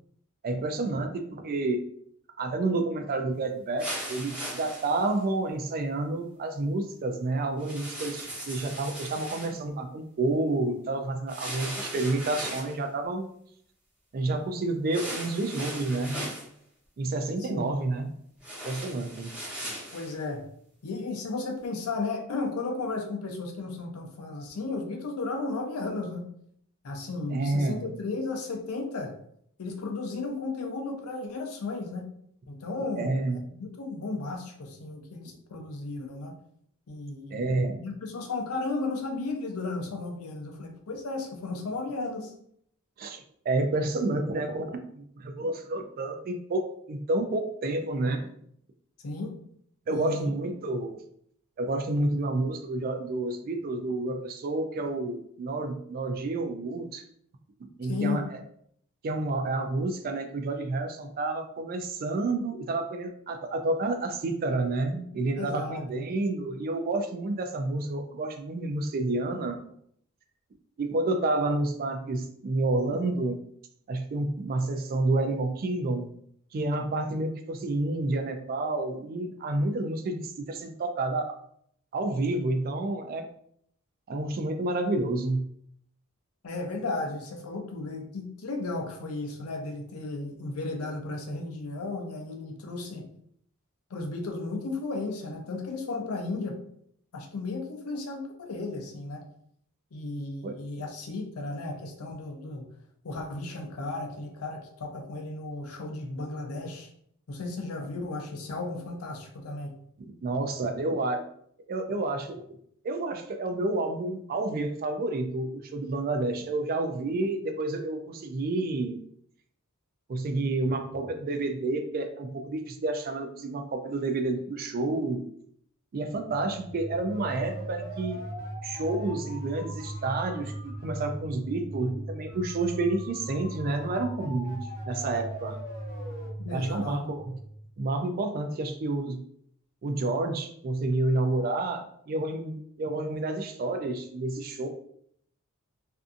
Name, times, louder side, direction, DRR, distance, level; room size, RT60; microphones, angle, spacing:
voice 1, 0.4-1.9 2.4-13.3 14.1-16.3 17.0-18.1 18.6-19.3 27.3-28.0 33.0-33.4 37.3-37.8 43.0-48.3 49.9-51.0 51.6-57.0 57.8-58.4 59.0-69.6 70.8-73.4 73.9-76.1 76.5-81.4 81.9-83.3 84.1-85.5 100.4-100.6 110.0-111.2 111.7-112.4 112.8-119.0 120.1-125.3 125.9-128.2 128.6-135.5 136.5-137.4 137.8-139.2 139.8-144.7, right 2 dB, 40° right, 5 dB, 0.3 m, -29 dB
sound 1, 3.8-5.1 7.6-9.5 11.3-12.8 14.9-16.5 18.4-20.1, right 1 dB, 5° right, 0.8 m, -38 dB
voice 2, 19.9-20.4 20.8-26.3 26.8-29.1 29.6-32.1 32.5-36.4 36.9-37.5 37.8-42.3 49.0-49.3 49.9-50.3 57.8-58.3 65.4-66.0 86.4-93.1 93.9-96.6 97.1-99.2 99.9-102.7 103.0-106.9 107.3-109.8 136.4-137.0, left 3 dB, 80° left, 3 dB, 0.5 m, -34 dB
sound 2, 126.1-137.9, right 1 dB, 40° left, 0.7 m, -38 dB
2.5 x 2.4 x 2.5 m, 0.67 s
head